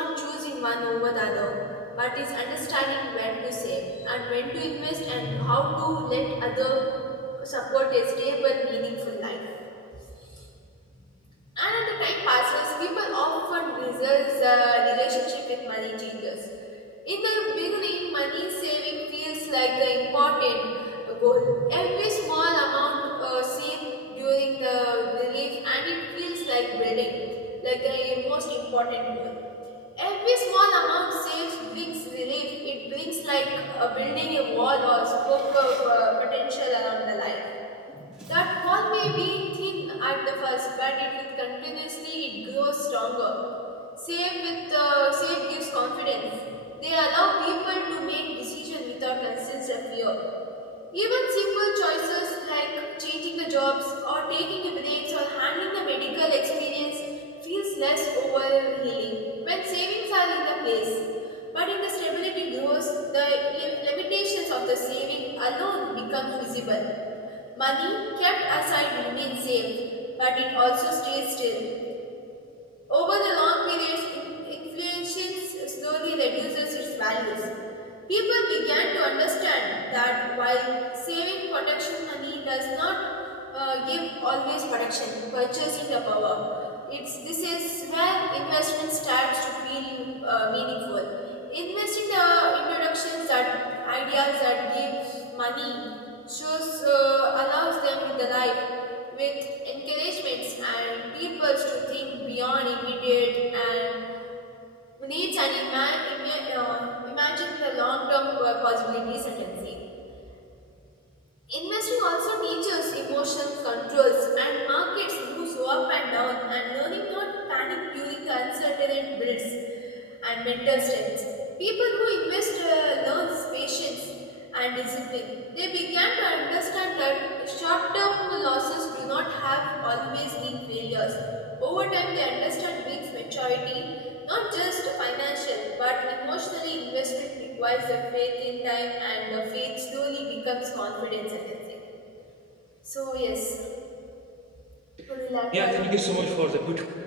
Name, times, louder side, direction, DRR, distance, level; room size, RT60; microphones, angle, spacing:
voice 1, 0.0-1.5 1.9-6.9 7.4-9.4 11.5-16.4 17.0-27.2 27.6-29.3 29.9-37.4 38.3-43.3 44.0-46.3 46.8-50.2 50.9-52.7 53.0-59.2 59.4-60.9 61.5-66.9 67.3-69.7 70.2-71.7 72.9-77.4 78.1-80.7 81.1-83.0 83.5-91.1 91.5-95.8 96.3-98.6 99.1-99.3 99.6-104.3 105.0-109.8 111.5-119.4 119.7-121.1 121.6-124.0 124.5-131.1 131.4-133.9 134.2-141.8 142.9-143.4 145.1-145.9, equal, 25° left, -2 dB, 5.1 m, -26 dB
Drawer open or close, 34.8-36.0 37.2-37.5 37.9-39.4, equal, 5° right, 3.9 m, -41 dB
voice 2, 145.0-146.8, right 2 dB, 30° right, 1 dB, 1.2 m, -28 dB
27.0 x 20.0 x 6.3 m, 2.7 s
head